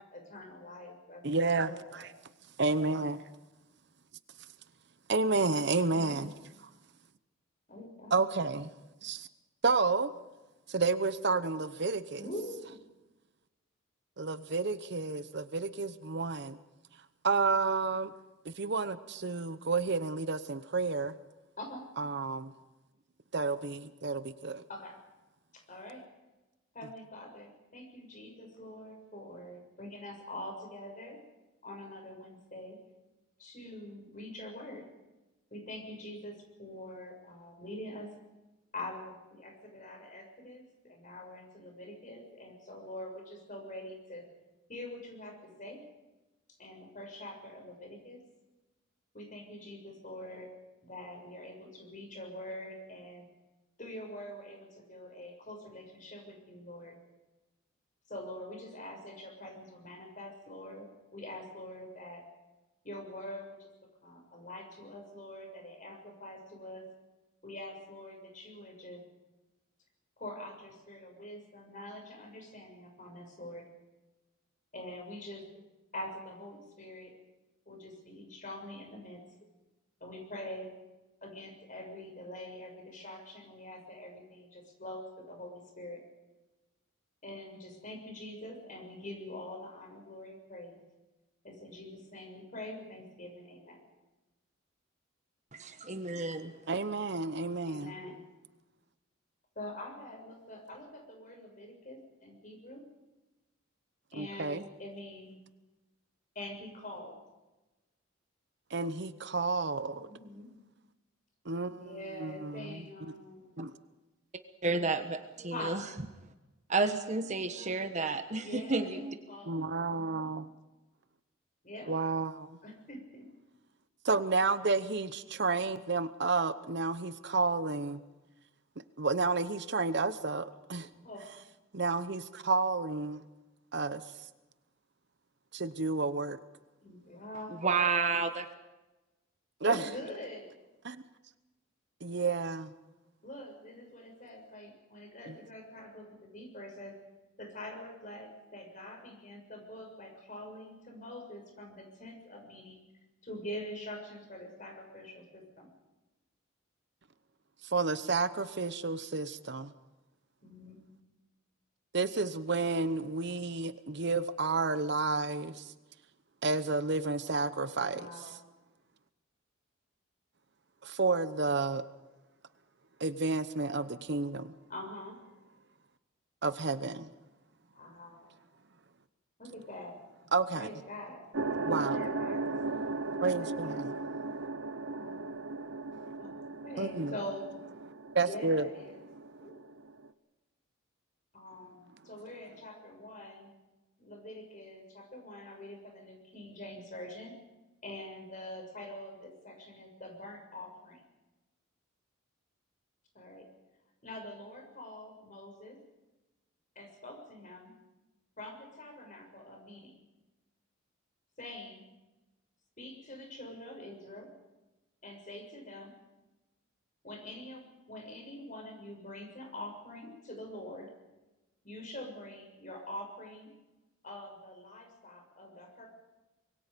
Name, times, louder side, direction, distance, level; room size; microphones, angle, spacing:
voice 1, 0.0-1.2 1.6-2.1 2.9-3.0 5.9-6.3 7.7-8.2 12.2-12.8 21.6-21.8 24.7-25.0 25.5-26.0 26.7-31.2 31.6-32.8 33.4-34.8 35.5-38.1 38.7-44.2 44.7-45.8 46.6-48.2 49.1-50.5 50.8-53.3 53.8-56.9 58.1-62.2 62.8-63.7 64.0-66.8 67.4-69.0 70.2-73.6 74.7-75.4 75.9-77.1 77.7-79.2 80.0-80.7 81.2-86.0 87.2-90.8 91.4-93.8 97.7-98.2 99.6-102.8 104.1-105.4 106.4-107.1 110.1-110.5 111.7-113.5 115.5-115.8 118.4-119.6 119.9-120.5 121.6-121.9 122.6-123.3 131.0-131.2 136.8-137.6 139.6-140.5 143.2-146.9 147.4-152.8 153.2-155.7 160.4-160.8 167.9-168.3 174.7-175.2 177.7-178.3 179.4-180.0 180.6-181.2 181.9-182.6 183.2-183.8 184.9-185.3 186.2-186.3 186.6-187.4 188.2-189.0 189.4-189.6 191.3-193.5 194.0-197.3 197.8-201.0 203.2-203.4 204.0-205.8 206.8-207.7 208.4-209.9 211.4-211.8 212.8-214.3 215.0-215.9 217.0-220.9 221.6-223.5 224.0-225.9, left 1 dB, 40° left, 6.8 m, -45 dB
voice 2, 1.2-2.1 2.6-3.2 5.1-6.3 8.1-8.7 9.0-9.3 9.6-10.1 10.7-12.2 14.2-16.6 17.2-18.1 18.4-21.1 22.0-22.5 23.3-24.6 96.7-97.9 104.2-104.6 108.7-110.1 111.5-111.9 112.2-112.8 113.6-113.7 119.5-120.5 121.9-122.5 124.0-128.0 129.0-130.9 131.7-133.2 133.7-134.0 135.5-136.4 139.6-139.8 140.8-141.0 142.0-142.7 145.3-145.4 157.7-159.7 161.9-165.7 166.4-168.1 170.8-171.8 173.0-174.5 176.4-177.1 180.3-180.7 181.6-182.0 183.2-183.9 186.8-187.1 188.1-188.7, right 3 dB, 55° right, 0.9 m, -31 dB
voice 3, 95.5-96.5 114.6-115.9 116.7-119.1 137.6-138.5, right 4 dB, 35° right, 1.3 m, -31 dB
sound 1, 181.3-190.1, right 3 dB, 80° right, 0.9 m, -37 dB
25.5 x 22.5 x 5.2 m
head